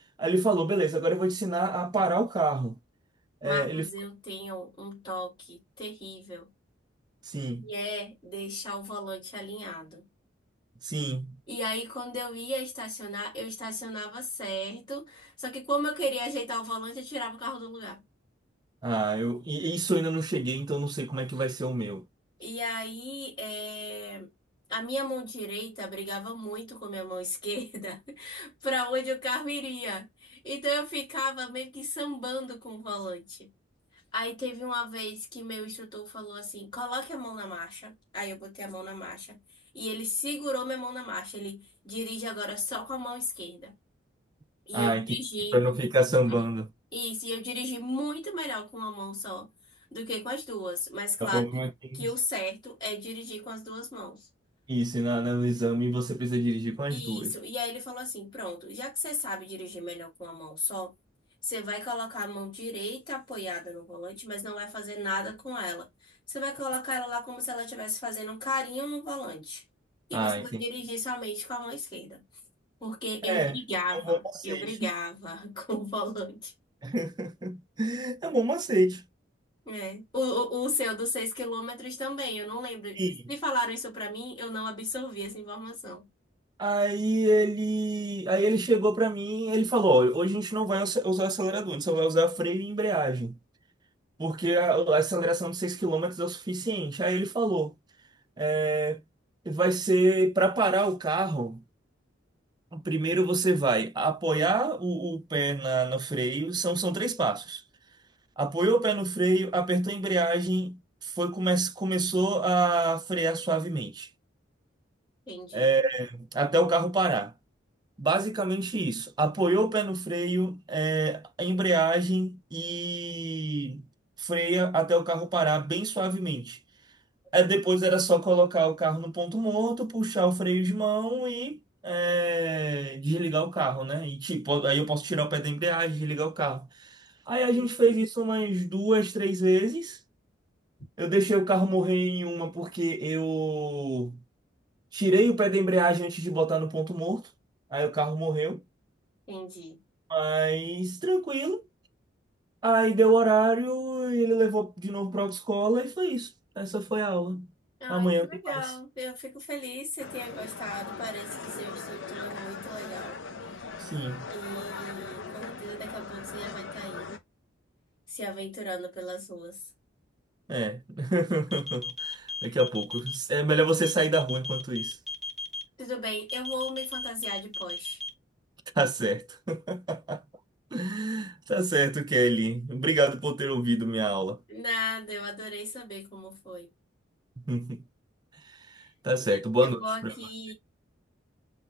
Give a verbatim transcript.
Aí ele falou, beleza, agora eu vou te ensinar a parar o carro. É, ele, Marcos, eu tenho um toque terrível, sim, e é deixar o volante alinhado. sim, E aí, quando eu ia estacionar, eu estacionava certo. Só que como eu queria ajeitar o volante, eu tirava o carro do lugar. ah, eu, e- isso eu ainda não cheguei, então não sei como é que vai ser o meu. E aí, é, a minha mão direita brigava muito com a minha mão esquerda para onde o carro iria. Então eu ficava meio que sambando com o volante. Aí teve uma vez que meu instrutor falou assim: coloque a mão na marcha. Aí eu botei a mão na marcha. E ele segurou minha mão na marcha. Ele dirige agora só com a mão esquerda. E eu Ah, entendi, pra dirigi. não ficar sambando. Isso, e eu dirigi muito melhor com uma mão só do que com as duas. Mas claro que o certo é dirigir com as duas mãos. Isso, e na, no exame você precisa dirigir com as duas. Isso. E aí ele falou assim: pronto, já que você sabe dirigir melhor com uma mão só, você vai colocar a mão direita apoiada no volante, mas não vai fazer nada com ela. Você vai colocar ela lá como se ela estivesse fazendo um carinho no volante. E Ah, você vai entendi. dirigir somente com a mão esquerda. Porque eu É, é um bom brigava, eu macete. brigava com o volante. É um bom macete. É. O, o, o seu dos seis quilômetros também, eu não lembro. Sim. Se falaram isso pra mim, eu não absorvi essa informação. Aí ele, aí ele chegou pra mim, ele falou, ó, hoje a gente não vai usa- usar acelerador, a gente só vai usar freio e embreagem, porque a, a aceleração de seis quilômetros é o suficiente. Aí ele falou, é, vai ser para parar o carro. Primeiro você vai apoiar o, o pé na, no freio, são, são três passos. Apoiou o pé no freio, apertou a embreagem, foi, come, começou a frear suavemente, Entendi. até o carro parar. Basicamente isso. Apoiou o pé no freio, é, a embreagem e freia até o carro parar bem suavemente. Aí depois era só colocar o carro no ponto morto, puxar o freio de mão e é, desligar o carro, né? E tipo, aí eu posso tirar o pé da embreagem, desligar o carro. Aí a gente fez isso umas duas, três vezes. Eu deixei o carro morrer em uma porque eu tirei o pé da embreagem antes de botar no ponto morto. Aí o carro morreu. Entendi. Mas tranquilo. Aí deu horário, ele levou de novo para a autoescola e foi isso. Essa foi a aula. Ai, que Amanhã tem mais. legal. Eu fico feliz que você tenha gostado. Parece que seu instrutor é muito legal. Sim. E com certeza daqui a pouco você já vai estar aí, se aventurando pelas ruas. É. Daqui a pouco. É melhor você sair da rua enquanto isso. Tudo bem, eu vou me fantasiar de Porsche. Tá certo. Tá certo, Kelly. Obrigado por ter ouvido minha aula. Nada, eu adorei saber como foi. Tá certo. Boa Eu vou noite. aqui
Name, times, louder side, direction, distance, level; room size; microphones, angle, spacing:
voice 1, 0.2-2.8 3.4-3.9 7.3-7.7 10.8-11.4 18.8-22.0 44.7-45.0 45.5-46.7 51.2-52.0 54.7-57.3 70.1-70.6 73.2-73.5 73.9-74.2 74.5-74.9 76.8-79.0 83.0-83.1 86.6-93.4 94.2-97.7 98.4-99.0 99.5-101.6 102.7-107.6 108.4-114.1 115.5-117.3 118.0-123.8 124.2-126.6 127.3-136.9 137.3-140.0 141.0-144.2 144.9-147.2 147.7-148.6 150.1-151.6 152.6-156.3 156.6-157.5 157.9-158.6 163.8-164.3 170.5-175.0 178.8-180.2 180.7-184.4 187.4-187.8 189.0-190.1 190.5-190.6, right 2 dB, 20° right, 0.4 m, -26 dB
voice 2, 3.4-6.5 7.5-10.1 11.5-18.0 22.4-24.3 24.7-33.5 34.1-39.4 39.7-43.7 44.7-45.6 46.3-46.5 46.9-49.5 49.9-51.4 51.9-54.2 56.9-60.9 61.4-69.6 70.1-72.2 72.8-76.5 79.6-86.1 115.3-115.7 137.5-137.7 149.3-149.8 157.8-163.2 164.3-167.1 168.1-169.6 172.5-172.6 175.8-178.0 184.5-186.7 189.3-190.5, left 1 dB, 25° left, 2.9 m, -35 dB
sound 1, 160.0-167.2, left 4 dB, 75° left, 0.7 m, -40 dB
keyfob beeps, 171.5-173.1 173.8-175.6 176.3-178.1, left 4 dB, ahead, 0.8 m, -35 dB
5.1 x 3.1 x 2.4 m
head